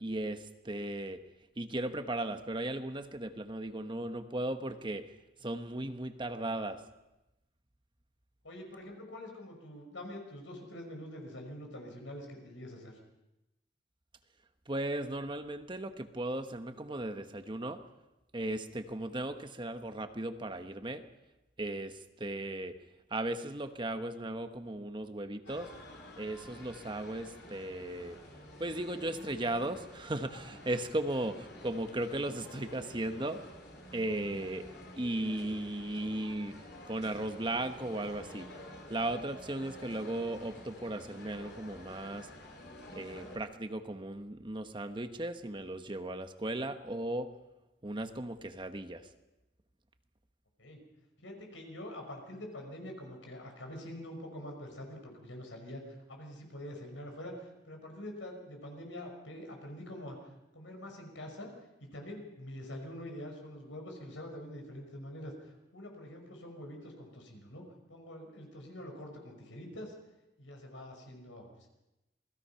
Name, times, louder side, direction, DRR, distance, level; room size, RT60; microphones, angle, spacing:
voice 1, 0.0-1.2 1.6-5.1 5.4-6.8 14.7-17.8 18.3-21.0 21.6-22.7 23.1-25.7 26.2-28.2 28.6-33.4 33.9-34.6 35.0-36.6 36.9-38.5 38.9-42.3 42.9-47.3 47.8-49.0, right 1 dB, 25° right, 8 dB, 1.2 m, -36 dB
voice 2, 8.4-13.0 50.6-50.8 51.2-60.2 60.5-61.5 61.8-67.6 67.9-69.9 70.4-71.7, left 1 dB, 90° left, 3 dB, 5.5 m, -45 dB
sound 1, 25.5-43.4, left 1 dB, 60° left, 3.8 m, -50 dB
28.0 x 19.5 x 5.7 m, 0.96 s
head